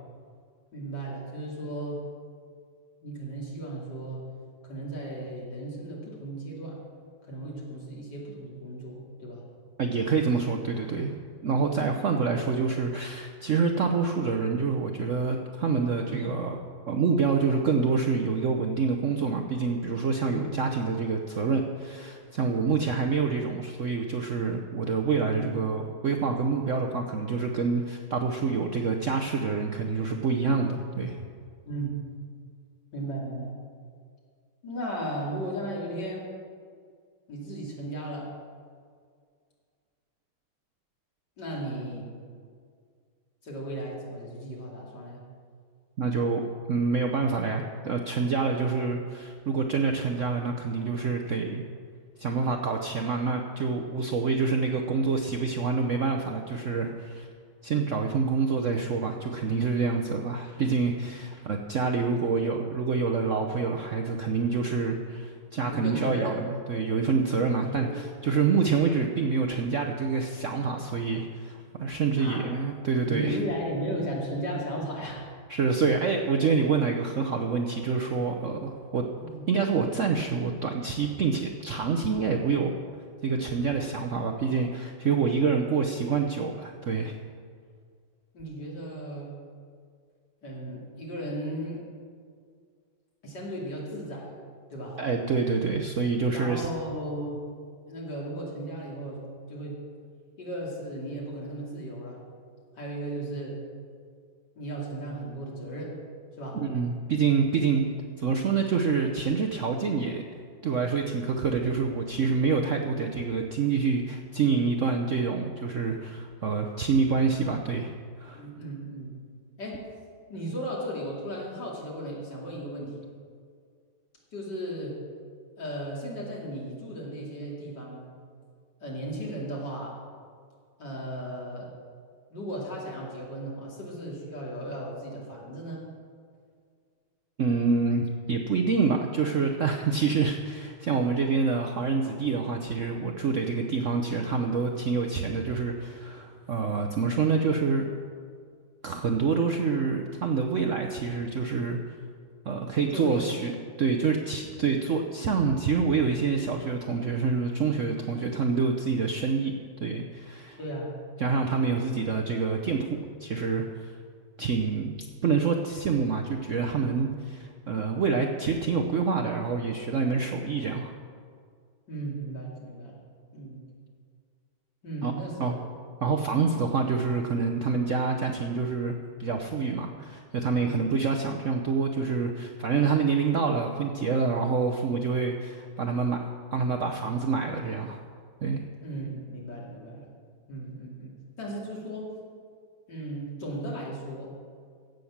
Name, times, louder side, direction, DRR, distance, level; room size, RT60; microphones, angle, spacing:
voice 1, 0.7-2.0 3.0-4.2 4.6-6.8 7.2-9.4 11.7-12.0 16.1-16.3 20.3-20.5 25.3-25.5 31.6-32.0 32.9-33.6 34.6-36.3 37.3-38.3 41.4-42.1 43.4-45.2 65.7-66.4 67.7-68.0 72.2-72.5 73.1-75.3 79.2-79.4 88.3-89.3 90.4-91.8 93.2-94.3 94.7-95.0 96.3-97.4 97.9-99.2 99.5-99.8 100.4-102.2 102.8-103.6 104.6-106.0 106.4-106.7 118.3-119.1 119.6-119.9 120.3-123.0 124.3-125.0 125.6-128.1 128.8-130.0 130.8-131.7 132.3-135.9 152.9-153.4 160.6-161.0 171.9-173.0 173.3-173.6 174.8-175.6 180.6-181.0 188.8-190.1 190.5-192.1 192.9-194.3, right 1 dB, 60° left, -3 dB, 3.2 m, -35 dB
voice 2, 9.8-11.1 11.4-16.6 16.9-31.1 46.0-46.4 46.7-51.6 52.2-57.3 57.6-73.4 75.5-79.0 79.5-82.8 83.2-87.2 95.0-96.7 106.6-107.8 108.2-110.2 110.6-117.9 118.2-118.4 137.4-147.9 148.8-151.8 152.4-153.5 153.8-159.5 159.8-160.6 161.2-163.9 164.4-164.9 165.2-170.9 175.0-175.1 175.4-175.6 176.0-178.9 179.2-188.0 188.4-188.6, right 5 dB, 60° right, 3 dB, 0.8 m, -27 dB
16.0 x 6.5 x 7.2 m, 2.1 s
omnidirectional pair, 2.1 m